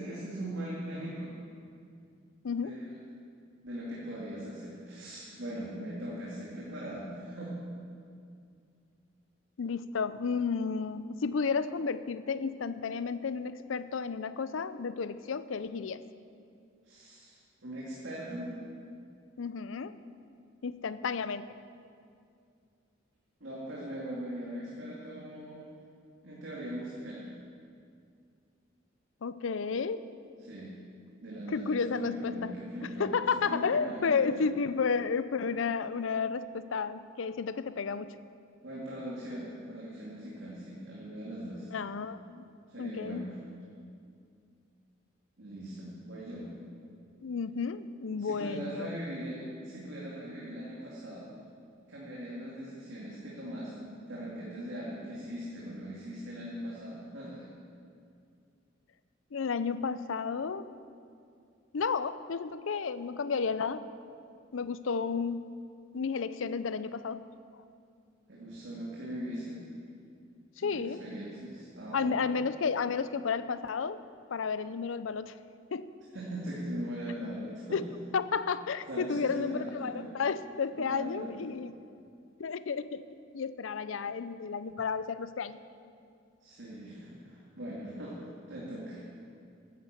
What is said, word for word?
ese es un buen ejemplo Ujú. de, de lo que podrías hacer. Bueno, me toca, estoy preparado. Listo. Mm, si pudieras convertirte instantáneamente en un experto en una cosa de tu elección, ¿qué elegirías? ¿Un experto? Ujú. Instantáneamente. No, pues me volvería un experto en teoría musical. Ok. Sí, de la Qué nada curiosa descubrí como respuesta. que fluye, sí, de la Fue, nada. sí, sí, fue, fue una, una respuesta que siento que te pega mucho. O en producción, producción musical, sí, alguna de las dos. Ah, Sería ok. el mejor. Listo, voy yo. Ujú. Si pudieras Bueno. revivir el, si pudieras revivir el año pasado, ¿cambiarías las decisiones que tomaste? ¿Te arrepientes de algo que hiciste o no hiciste el año pasado? El año pasado, no, yo siento que no cambiaría nada. Me gustó mis elecciones del año pasado. ¿Te gustó lo que viviste? Las Sí, experiencias. Ah, al, al bueno. menos que, al menos que fuera el pasado para ver el número del baloto. El número del baloto. Que Estar tuviera el número de obsesionada. baloto de este este año y, y esperar ya el, el año para hacerlo este año. Sí. Bueno, te toca.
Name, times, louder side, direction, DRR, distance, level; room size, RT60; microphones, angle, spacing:
voice 1, 0.0-1.3 2.6-2.8 3.6-7.6 16.8-17.4 17.6-18.5 23.4-25.6 26.2-27.2 30.4-30.8 31.2-34.5 38.6-41.7 42.7-43.3 45.4-46.5 48.2-51.3 51.9-57.5 68.3-69.6 70.6-72.3 76.1-77.8 78.9-80.1 80.8-81.3 86.4-89.0, equal, 65° right, -6 dB, 2.4 m, -40 dB
voice 2, 9.6-16.0 19.4-19.9 20.6-21.4 29.2-30.0 31.5-32.5 33.0-38.1 41.7-42.4 42.8-43.3 47.2-49.0 59.3-60.7 61.7-63.8 64.5-65.5 65.9-67.3 70.6-71.0 71.9-74.0 74.3-75.3 75.7-75.9 77.7-77.8 78.1-81.7 82.4-83.0 83.3-85.6, left 5 dB, 75° left, 14 dB, 0.5 m, -32 dB
10.0 x 10.0 x 7.9 m, 2.3 s
head